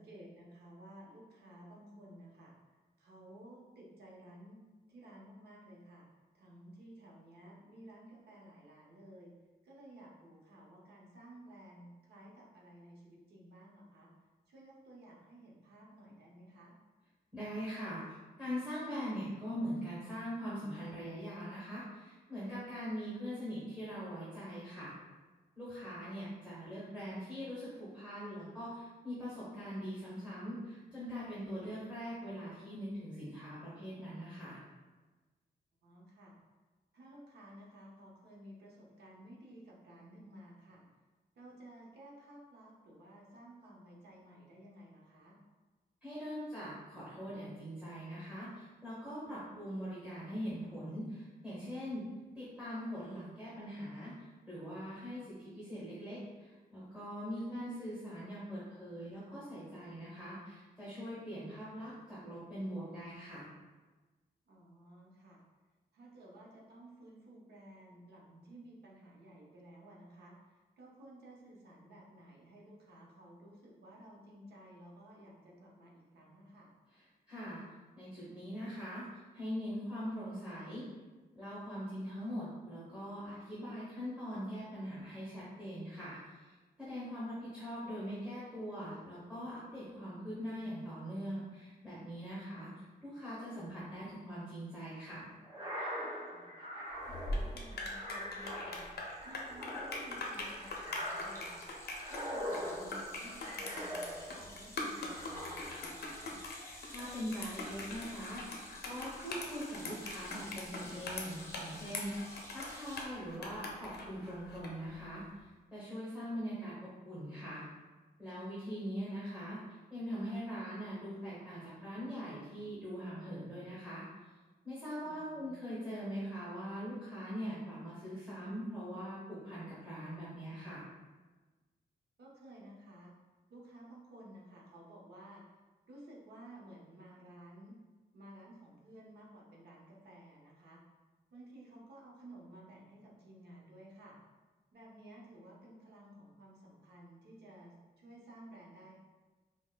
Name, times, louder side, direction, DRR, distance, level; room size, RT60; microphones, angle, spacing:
voice 1, 0.0-2.5 3.0-4.6 4.9-6.0 6.3-9.3 9.6-14.1 14.5-16.7 35.8-36.3 36.9-40.9 41.4-45.4 57.4-57.6 64.5-65.4 65.9-76.7 92.4-92.7 96.3-96.5 97.0-98.9 99.2-101.6 102.1-106.4 116.2-116.3 125.0-125.6 132.2-133.1 133.5-135.4 135.9-137.8 138.1-140.8 141.3-144.2 144.7-148.9, right 1 dB, 80° right, -3 dB, 0.8 m, -55 dB
voice 2, 17.3-18.0 18.4-24.9 25.6-34.6 46.0-52.0 52.3-54.1 54.5-63.5 77.3-77.6 78.0-79.0 79.3-80.8 81.3-86.5 86.8-92.7 93.0-95.3 106.9-108.4 108.8-115.2 115.7-117.6 118.2-119.6 119.9-124.0 124.6-130.8, equal, 10° right, -10 dB, 1.0 m, -42 dB
sound 1, 95.4-104.5 104.9-106.0, equal, 30° right, 0.7 m, -43 dB
sound 2, 97.0-114.8, left 2 dB, 75° left, 0.6 m, -42 dB
sound 3, 98.9-113.1, left 1 dB, 15° left, 0.5 m, -53 dB
5.1 x 2.1 x 2.2 m, 1.3 s
wide cardioid pair, 140°, 17 cm